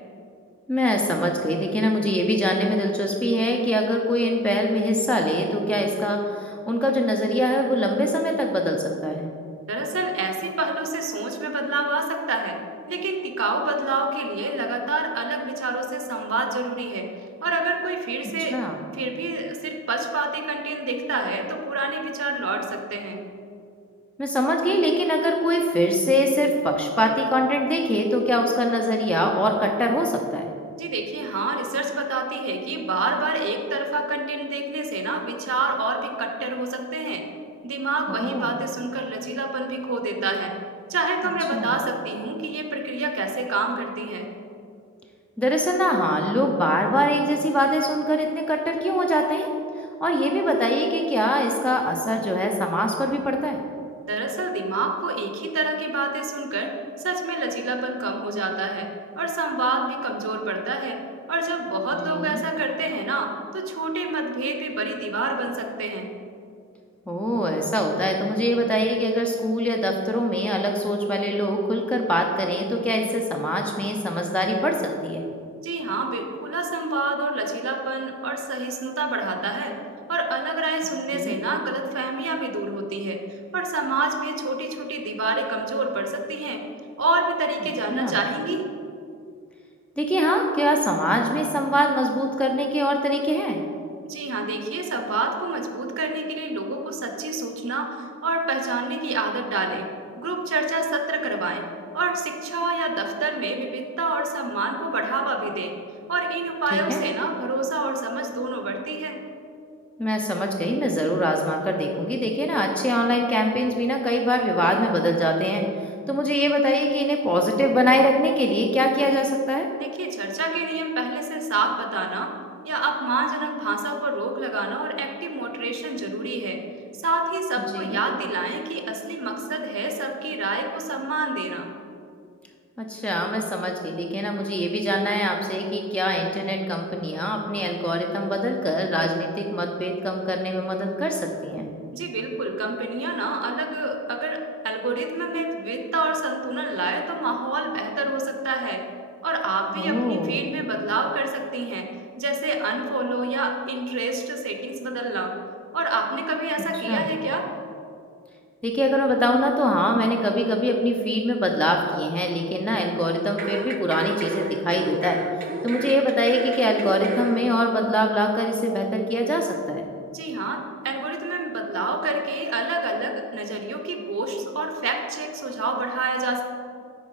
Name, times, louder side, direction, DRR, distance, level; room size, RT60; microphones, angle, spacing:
voice 1, 0.7-9.3 18.5-18.8 24.2-30.5 38.1-38.5 41.5-41.7 45.4-49.5 50.0-53.6 61.9-62.4 67.1-74.8 75.0-75.2 81.1-81.4 87.9-88.2 90.0-93.6 106.7-107.0 110.0-115.6 116.1-119.7 127.7-128.0 132.8-141.7 149.7-150.3 156.9-157.0 158.6-165.2 165.6-169.8, equal, 5° left, 1 dB, 0.6 m, -23 dB
voice 2, 9.7-12.6 12.9-17.1 17.4-18.6 18.9-23.2 30.8-37.2 37.6-40.5 40.9-44.3 54.1-56.7 57.0-58.9 59.2-61.0 61.3-66.1 75.6-79.8 80.1-83.2 83.5-86.6 87.0-88.6 94.1-99.9 100.2-101.7 101.9-105.7 106.1-109.2 119.8-122.3 122.6-126.6 127.0-131.7 141.9-144.4 144.6-148.8 149.2-151.9 152.2-155.3 155.7-157.5 170.1-176.4, right 3 dB, 70° right, 5 dB, 0.8 m, -27 dB
sound 1, 163.4-167.4 167.7-167.8, right 2 dB, 40° right, 0.5 m, -31 dB
9.6 x 4.1 x 4.8 m, 2.3 s
head